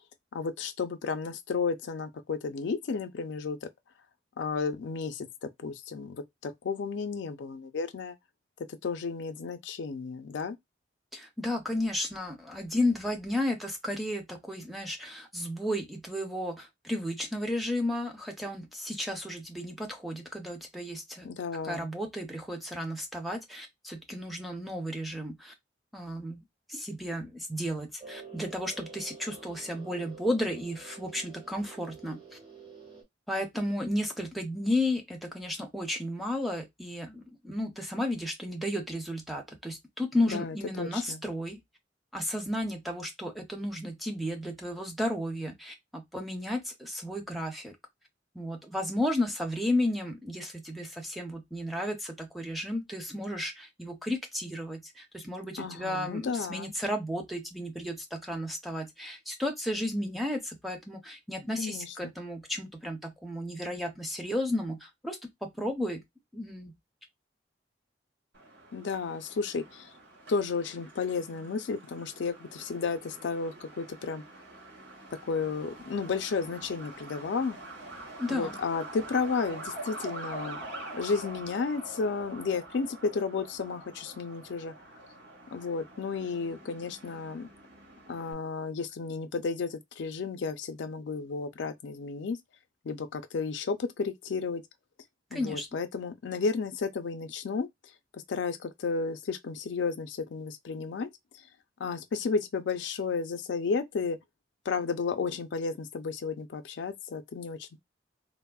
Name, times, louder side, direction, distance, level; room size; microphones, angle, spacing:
voice 1, 0.3-3.7 4.4-8.1 8.8-10.6 21.2-21.9 40.3-41.2 55.6-56.7 61.6-61.9 68.7-69.9 70.3-74.2 75.3-77.6 78.3-80.6 80.9-84.7 85.5-87.5 88.1-92.4 92.8-94.6 95.3-97.7 98.1-101.1 101.8-104.2 104.7-107.8, left 4 dB, 75° left, 0.4 m, -33 dB
voice 2, 11.1-21.3 21.5-25.5 25.9-26.4 26.7-32.4 33.3-41.6 42.1-47.8 48.3-66.0 66.3-66.7 78.2-78.6 95.3-95.7, left 1 dB, ahead, 0.5 m, -33 dB
sound 1, 28.0-33.0, right 4 dB, 30° right, 1.0 m, -49 dB
Truck, 68.3-88.3, right 2 dB, 70° right, 1.0 m, -45 dB
3.4 x 2.0 x 2.2 m
head